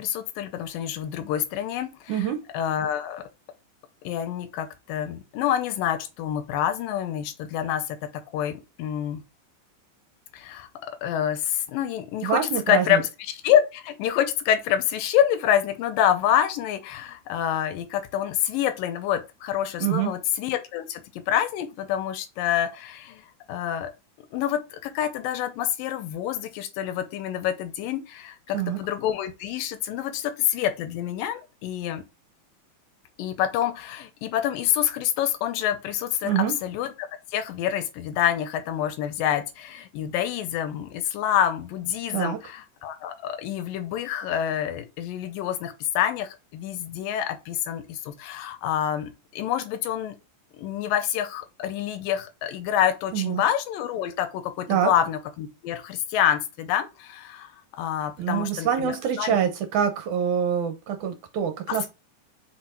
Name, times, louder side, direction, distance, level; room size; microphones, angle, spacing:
voice 1, 0.0-2.3 2.5-3.3 4.0-9.2 10.3-12.4 12.7-23.9 24.3-32.0 33.2-50.2 50.5-59.4 61.7-61.8, left 10 dB, 80° left, 2.4 m, -27 dB
voice 2, 2.1-2.4 12.2-13.0 19.8-20.1 28.5-28.8 36.2-36.5 42.1-42.4 53.1-53.4 54.7-54.9 58.2-61.9, right 9 dB, 70° right, 2.0 m, -25 dB
5.2 x 4.3 x 4.4 m
omnidirectional pair, 4.0 m